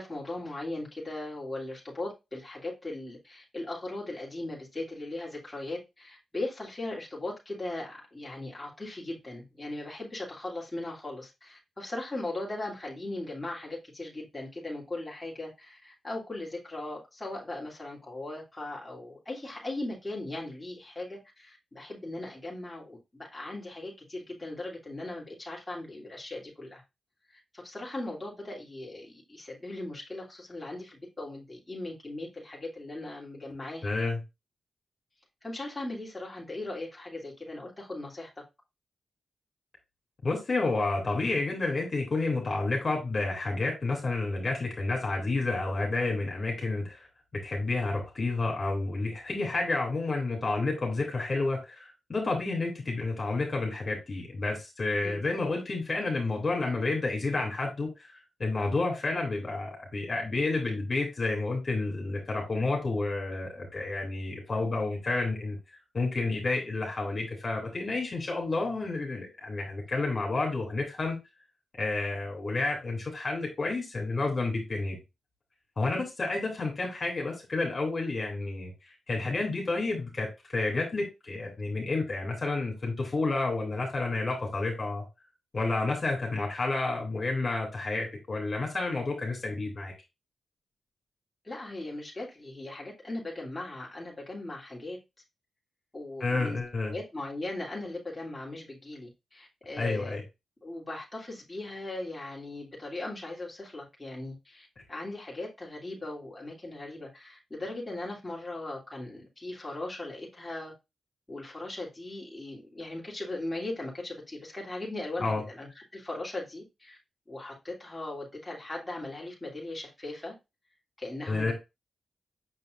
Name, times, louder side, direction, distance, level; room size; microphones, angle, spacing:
voice 1, 0.0-26.8 27.3-34.1 35.4-38.3 55.0-55.3 91.4-95.0 95.9-96.6 96.9-100.2 100.6-110.7 111.3-117.0 117.3-120.3 121.0-121.5, left 2 dB, 15° left, 3.0 m, -38 dB
voice 2, 33.8-34.2 40.2-47.1 47.4-65.6 65.9-71.2 71.7-75.0 75.8-78.7 79.1-85.0 85.5-89.9 96.2-96.9 99.8-100.2 115.2-115.4 121.3-121.5, left 3 dB, 45° left, 2.9 m, -30 dB
6.7 x 5.6 x 2.6 m
cardioid pair, 70°, 0 cm